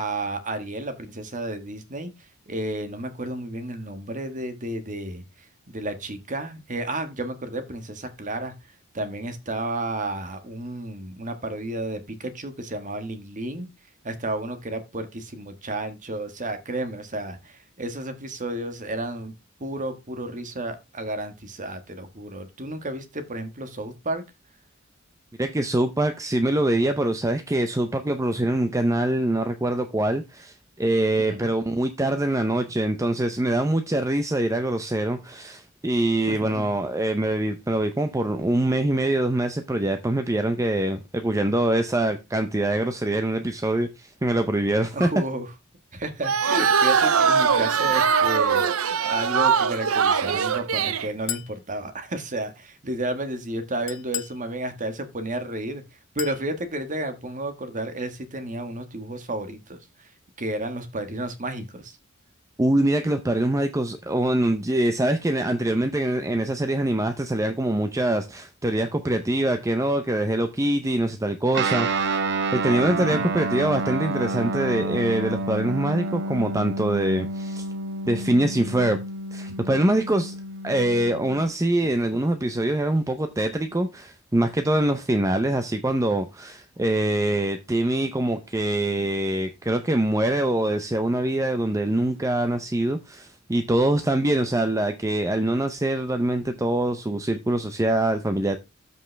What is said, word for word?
a Ariel, la princesa de Disney. Eh, no me acuerdo muy bien el nombre de, de, de, de la chica. Eh, ah, ya me acordé, Princesa Clara. También estaba un- una parodia de Pikachu que se llamaba Ling Ling. Estaba uno que era Puerquísimo Chancho. O sea, créeme, o sea, esos episodios eran puro, puro risa a garantizar, te lo juro. ¿Tú nunca viste, por ejemplo, South Park? Mira que South Park sí me lo veía, pero sabes que South Park lo producieron en un canal, no recuerdo cuál, eh, Ujú, pero muy tarde en la noche, entonces me daba mucha risa y era grosero. Y ujú. bueno, eh, me, vi- me lo vi como por un mes y medio, dos meses, pero ya después me pillaron que escuchando esa cantidad de grosería en un episodio y me lo prohibieron. Uh, Fíjate que en mi caso, este, algo que caracterizaba a mi papá es que no le importaba. O sea, literalmente si yo estaba viendo eso, más bien hasta él se ponía a reír. Pero fíjate que ahorita que me pongo a acordar, él sí tenía unos dibujos favoritos, que eran los padrinos mágicos. Uy, mira que los Padrinos Mágicos, oh, bueno, ye- sabes que anteriormente en, en esas series animadas te salían como muchas teorías conspirativas, que no, que de Hello Kitty, no sé tal cosa. Eh, tenía una teoría conspirativa bastante interesante de, eh, de los Padrinos Mágicos como tanto de, de Phineas y Ferb. Los Padrinos Mágicos, eh, aún así, en algunos episodios eran un poco tétrico, más que todo en los finales, así cuando eh, Timmy como que creo que muere o desea una vida donde él nunca ha nacido y todos están bien, o sea, la que al no nacer realmente todo su círculo social, familiar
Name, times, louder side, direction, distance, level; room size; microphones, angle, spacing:
voice 1, 0.0-2.1 2.5-5.2 5.7-8.5 8.9-13.7 14.0-19.3 19.6-24.2 31.2-31.5 36.3-36.7 44.9-45.5 45.9-48.6 49.0-55.8 56.1-60.1 60.4-62.0 73.0-73.3, right 1 dB, 40° right, 1.5 m, -32 dB
voice 2, 25.4-45.1 62.6-72.2 72.5-77.7 78.1-79.0 79.3-80.3 80.6-98.6, right 1 dB, 15° right, 0.6 m, -24 dB
sound 1, 46.2-51.1, right 6 dB, 90° right, 0.7 m, -21 dB
Chink clink, 51.3-51.6 53.9-54.4 56.2-56.5, left 13 dB, 65° left, 1.0 m, -33 dB
Guitar, 71.5-81.4, right 2 dB, 55° right, 1.1 m, -29 dB
13.0 x 5.4 x 3.3 m
head